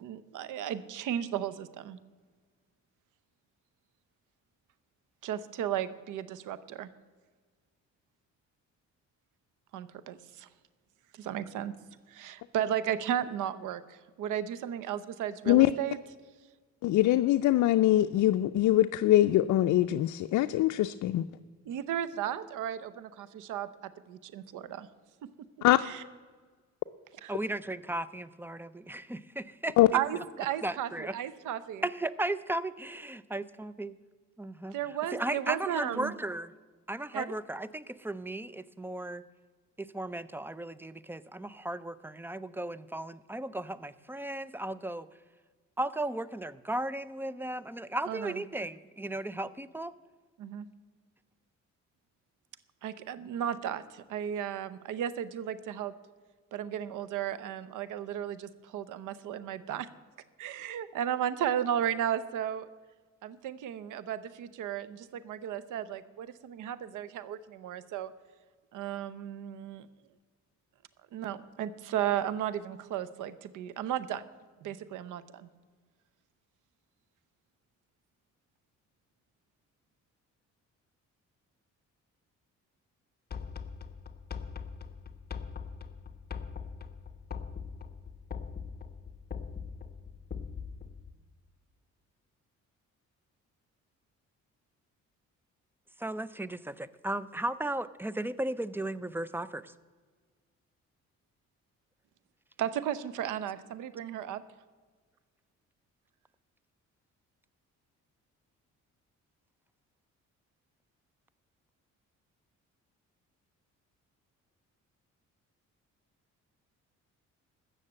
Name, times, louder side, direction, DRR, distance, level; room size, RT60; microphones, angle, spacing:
voice 1, 0.0-2.0 5.2-6.9 9.7-10.5 11.1-11.7 12.1-16.0 21.7-24.9 25.2-25.3 25.9-26.0 27.2-27.3 29.9-31.8 34.7-36.1 37.1-37.4 48.1-48.4 50.4-50.7 52.8-55.9 56.5-59.9 60.4-62.7 63.2-68.1 68.7-69.9 71.1-74.3 74.6-75.5 102.6-104.4, right 10 dB, 85° right, 16 dB, 0.8 m, -34 dB
voice 2, 16.8-21.2 25.6-25.8 29.8-29.9, left 14 dB, 75° left, 9 dB, 0.5 m, -23 dB
voice 3, 27.3-29.8 30.6-31.1 31.8-33.9 34.4-34.8 35.1-36.5 36.9-39.2 39.8-45.1 45.8-49.9 96.0-99.7, right 1 dB, 5° right, 17 dB, 0.5 m, -35 dB
sound 1, 83.3-91.1, left 6 dB, 30° left, 1.0 m, -41 dB
14.0 x 6.6 x 8.7 m, 1.5 s
cardioid pair, 90°, 30 cm